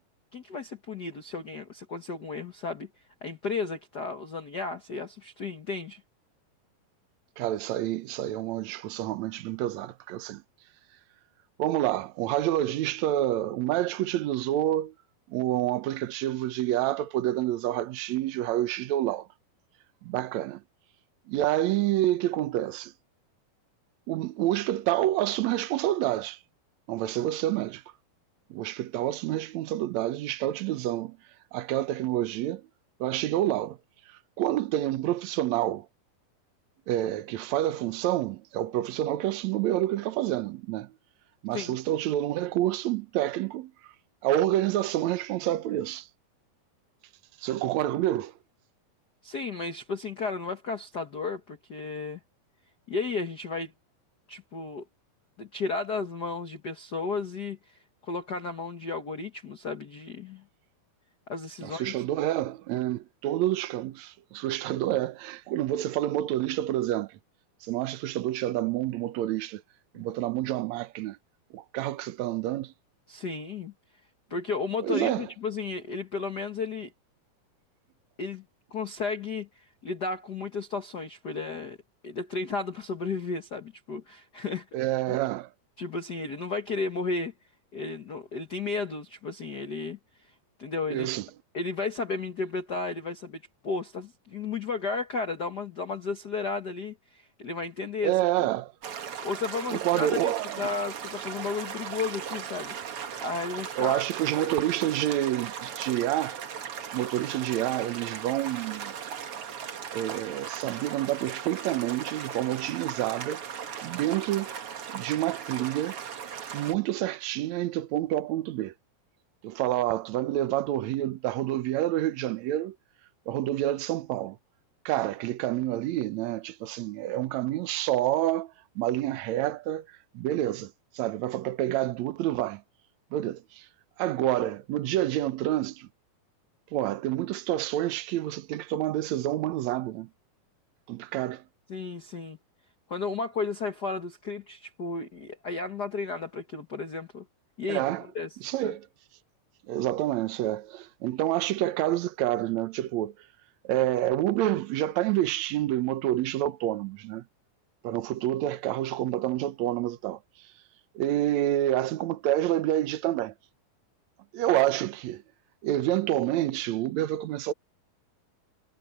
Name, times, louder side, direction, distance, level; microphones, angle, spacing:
voice 1, 0.3-2.9 3.2-6.0 41.5-41.8 49.2-52.2 52.9-53.7 54.3-54.8 55.4-60.4 61.3-61.9 73.1-73.7 74.3-76.9 78.2-78.4 78.7-81.8 82.0-84.6 85.1-85.2 85.8-87.3 87.7-90.0 90.6-91.1 91.5-98.5 99.2-100.3 100.6-102.7 103.2-104.0 104.4-104.5 141.7-142.4 142.9-147.2 147.6-147.8 148.1-148.4 148.6-148.7, left 4 dB, 80° left, 0.9 m, -33 dB
voice 2, 7.4-10.4 11.6-14.9 15.3-19.3 20.0-20.6 21.3-22.9 24.1-26.4 26.9-27.8 28.5-31.2 31.5-32.6 33.0-33.8 34.4-35.9 36.9-40.9 41.4-43.7 44.2-46.1 47.4-48.3 61.6-67.1 67.6-69.6 69.9-71.2 71.5-72.7 74.8-75.2 84.7-85.5 90.9-91.3 98.0-98.7 99.7-100.6 103.8-106.4 106.9-108.9 109.9-113.4 113.8-114.5 114.9-116.0 116.5-118.7 119.4-122.7 123.3-124.4 124.9-129.9 130.1-132.6 133.1-133.7 134.0-135.9 136.7-140.1 140.9-141.4 147.7-148.0 148.4-148.9 149.7-153.1 153.6-157.2 157.8-160.2 161.0-163.3 164.3-165.2 165.6-167.5, right 14 dB, 70° right, 1.7 m, -28 dB
sound 1, 98.8-116.7, right 7 dB, 50° right, 1.9 m, -38 dB
omnidirectional pair, 4.3 m